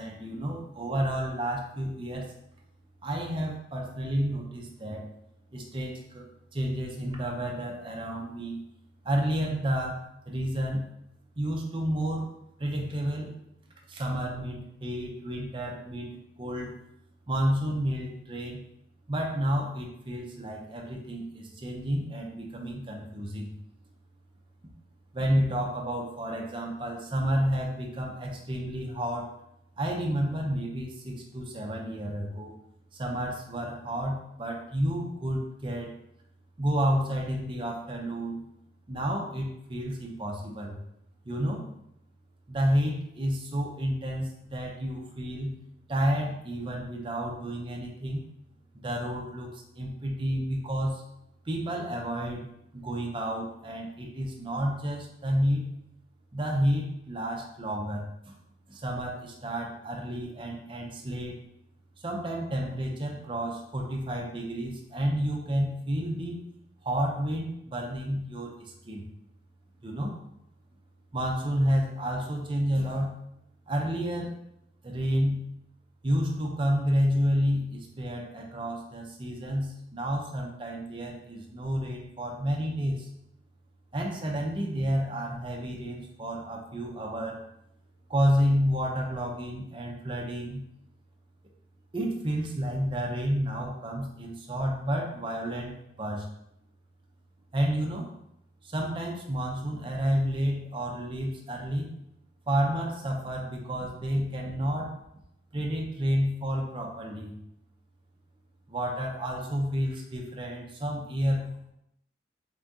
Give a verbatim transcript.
And you know, overall, last few years, I have personally noticed that stage c- changes in the weather around me. Earlier, the reason used to more predictable. Summer meet heat, winter meet cold, monsoon meet rain. But now it feels like everything is changing and becoming confusing. When we talk about, for example, summer have become extremely hot. I remember maybe six to seven year ago summers were hot but you could get go outside in the afternoon. Now it feels impossible. You know, the heat is so intense that you feel tired even without doing anything. The road looks empty because people avoid going out, and it is not just the heat, the heat lasts longer. Summer start early and ends late. Sometimes temperature cross forty-five degrees and you can feel the hot wind burning your skin. You know, monsoon has also changed a lot. Earlier, rain used to come gradually spread across the seasons. Now, sometimes there is no rain for many days, and suddenly there are heavy rains for a few hours, causing waterlogging and flooding. It feels like the rain now comes in short but violent bursts. And you know, sometimes monsoon arrive late or leaves early. Farmers suffer because they cannot predict rainfall properly. Water also feels different. Some year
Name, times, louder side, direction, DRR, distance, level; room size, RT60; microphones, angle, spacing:
voice 1, 0.0-2.3 3.0-5.1 5.5-6.2 6.5-8.6 9.0-10.9 11.4-12.3 12.6-13.3 13.9-16.8 17.3-18.6 19.1-23.5 25.1-29.3 29.8-32.5 32.9-35.9 36.6-38.4 38.9-40.8 41.3-41.6 42.5-45.5 45.9-48.2 48.7-51.0 51.4-52.5 52.7-55.7 56.3-58.4 58.7-61.3 62.0-66.4 66.8-69.0 69.8-70.1 71.1-73.1 73.7-74.4 74.8-75.4 76.0-83.1 83.9-87.5 88.1-90.6 91.9-96.2 97.5-98.1 98.6-101.9 102.5-105.0 105.5-107.3 108.7-111.5, equal, 25° right, 0 dB, 0.5 m, -30 dB
3.6 x 2.6 x 3.5 m, 0.79 s
head